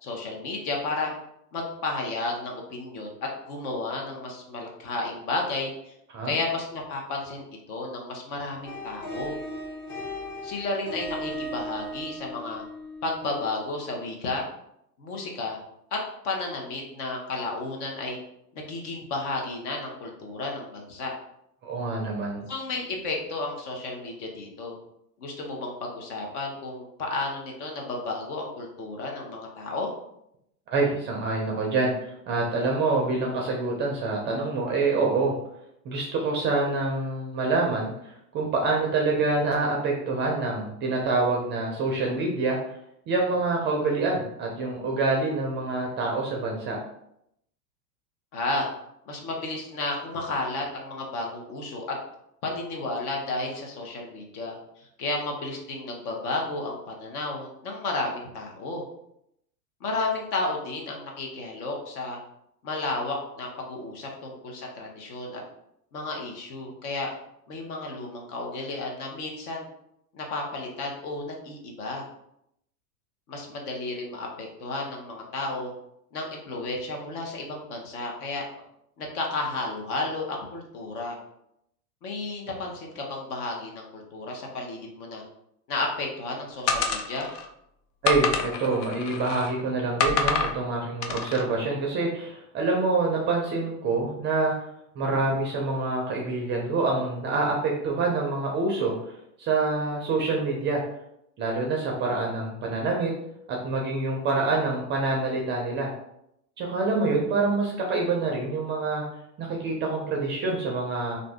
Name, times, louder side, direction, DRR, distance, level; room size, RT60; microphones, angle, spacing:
voice 1, 0.0-1.1 1.5-3.1 3.5-5.9 6.2-9.4 10.4-12.6 13.0-14.4 15.0-15.6 15.9-16.0 16.2-18.2 18.5-21.1 22.5-24.8 25.2-29.9 48.3-48.7 49.1-51.9 52.4-58.8 59.8-62.2 62.6-65.4 65.9-67.1 67.5-69.7 70.1-72.0 73.3-75.7 76.1-78.5 79.0-81.2 82.0-85.2 85.7-87.3, left 2 dB, 65° left, 0 dB, 1.1 m, -32 dB
sound 1, 8.6-14.1, equal, 35° left, 0.8 m, -37 dB
voice 2, 21.6-22.4 30.7-35.3 35.9-42.6 43.1-46.8 88.0-94.5 95.0-100.8 101.4-103.1 103.5-105.9 106.6-109.0 109.4-111.2, right 3 dB, 25° right, 0 dB, 0.4 m, -26 dB
Coin Drops, 86.7-87.5 88.0-89.5 90.0-90.6 91.0-91.4, left 5 dB, 80° left, 0.6 m, -27 dB
2.6 x 2.5 x 3.4 m, 0.78 s
hypercardioid pair, 105°, 49 cm